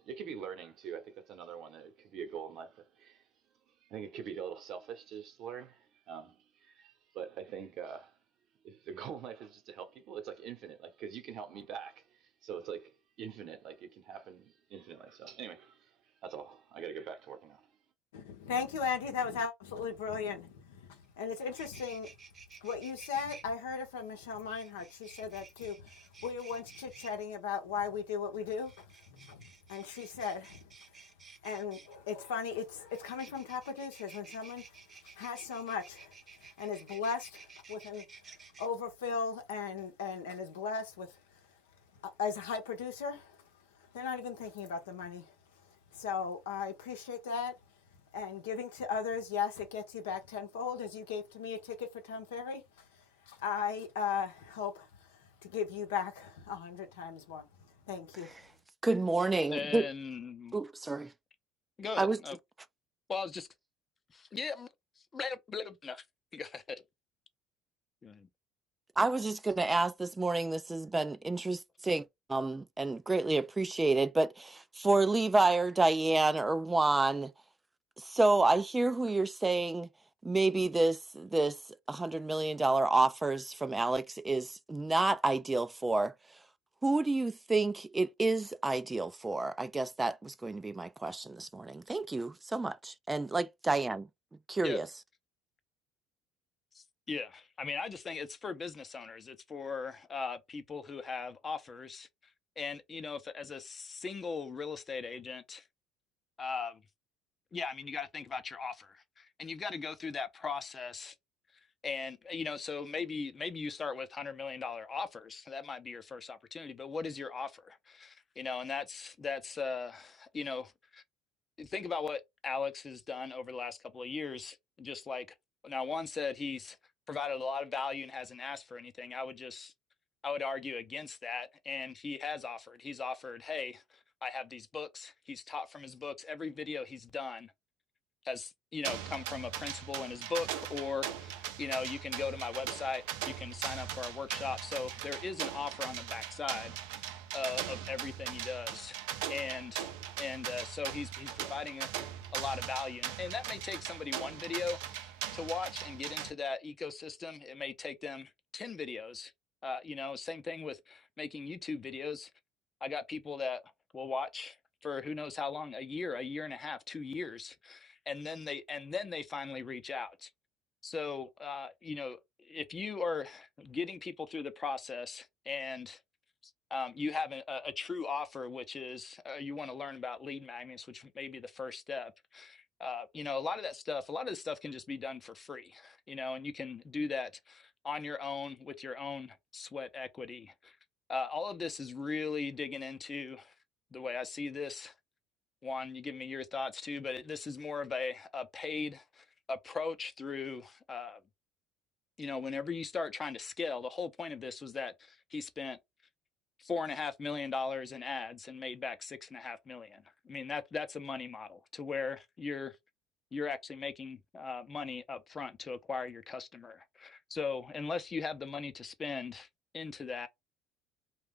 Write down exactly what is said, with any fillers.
It could be learning too. I think that's another one that it could be a goal in life. But I think it could be a little selfish to just learn. Um, but I think uh, if the goal in life is just to help people, it's like infinite, like, because you can help me back. So it's like infinite, like it can happen infinitely. So anyway, that's all. I got to get back to working now. Thank you, Andy. That was absolutely brilliant. And it's interesting what you said. I heard it from Michelle Meinhardt. She said that too. We were once chit-chatting about why we do what we do. And she said, and it's funny, it's it's coming from top producers. When someone has so much and is blessed with an overfill and, and, and is blessed with, uh, as a high producer, they're not even thinking about the money. So I appreciate that. And giving to others, yes, it gets you back tenfold. As you gave to me a ticket for Tom Ferry, I uh, hope to give you back a hundred times more. Thank you. Good morning. And Oops, sorry. Go I ahead. was. Uh, well, I was just yeah. Blah, blah, blah. No, go ahead. Go ahead. I was just going to ask this morning. This has been interesting um, and greatly appreciated. But for Levi or Diane or Juan, so I hear who you're saying. Maybe this this one hundred million dollars offers from Alex is not ideal for. Who do you think it is ideal for? I guess that was going to be my question this morning. Thank you so much. And like Diane, Yeah. curious. Yeah. I mean, I just think it's for business owners. It's for uh, people who have offers. And, you know, if as a single real estate agent, um, yeah, I mean, you got to think about your offer and you've got to go through that process. And, you know, so maybe maybe you start with one hundred million dollars offers. That might be your first opportunity. But what is your offer? You know, and that's that's, uh, you know, think about what Alex has done over the last couple of years. Just like now, Juan said he's provided a lot of value and hasn't asked for anything. I would just, I would argue against that. And he has offered. He's offered, hey, I have these books. He's taught from his books. Every video he's done has, you know, come from a principle in his book, or, you know, you can go to my website, you can sign up for our workshop. So there is an offer on the backside uh, of everything he does. And and uh, so he's he's providing a, a lot of value. And that may take somebody one video to watch and get into that ecosystem. It may take them ten videos. Uh, you know, same thing with making YouTube videos. I got people that will watch for who knows how long, a year, a year and a half, two years. And then they and then they finally reach out. So, uh, you know, if you are getting people through the process and um, you have a, a true offer, which is uh, you want to learn about lead magnets, which may be the first step. Uh, you know, a lot of that stuff, a lot of this stuff can just be done for free, you know, and you can do that on your own with your own sweat equity. Uh, all of this is really digging into the way I see this. Juan, you give me your thoughts too, but this is more of a, a paid approach through, uh, you know, whenever you start trying to scale, the whole point of this was that he spent four and a half million dollars in ads and made back six and a half million. I mean, that that's a money model to where you're you're actually making uh, money up front to acquire your customer. So unless you have the money to spend into that,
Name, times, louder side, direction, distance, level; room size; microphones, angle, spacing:
voice 1, 0.0-3.2 3.8-8.2 8.6-15.9 16.2-17.7, right 7 dB, 60° right, 0.9 m, -44 dB
voice 2, 18.1-22.1 22.6-30.7 31.4-41.4 42.0-43.4 43.9-45.3 45.9-47.5 48.1-52.9 53.3-57.4 57.9-58.4, left 6 dB, 90° left, 0.7 m, -37 dB
sound 1, 21.0-21.1 21.4-23.4 24.5-27.1 28.6-32.0 32.9-38.7, right 4 dB, 35° right, 0.7 m, -54 dB
voice 3, 58.8-59.9 60.5-61.1 62.0-62.2 69.0-72.0 72.3-77.3 78.0-79.9 80.2-81.6 81.9-86.1 86.8-94.1 94.5-94.9, right 2 dB, 15° right, 0.3 m, -29 dB
voice 4, 59.5-60.6 61.8-62.4 63.1-63.5 64.1-64.7 65.1-66.0 66.3-66.8 68.0-68.3 94.6-94.8 96.7-102.1 102.6-105.6 106.4-106.8 107.5-111.1 111.8-121.0 121.6-125.3 125.6-126.8 127.1-129.7 130.2-133.8 134.2-137.5 138.2-149.0 149.3-149.9 150.2-159.3 159.6-162.3 162.8-163.6 163.9-164.6 164.8-170.3 170.8-176.0 176.7-190.8 191.1-193.5 193.9-194.9 195.6-201.2 202.2-205.8 206.6-212.8 213.3-219.5 219.7-220.3, left 5 dB, 35° left, 0.6 m, -39 dB
sound 2, 138.8-156.3, right 10 dB, 85° right, 0.5 m, -40 dB
2.5 x 2.3 x 3.6 m
supercardioid pair, 80°, 0 cm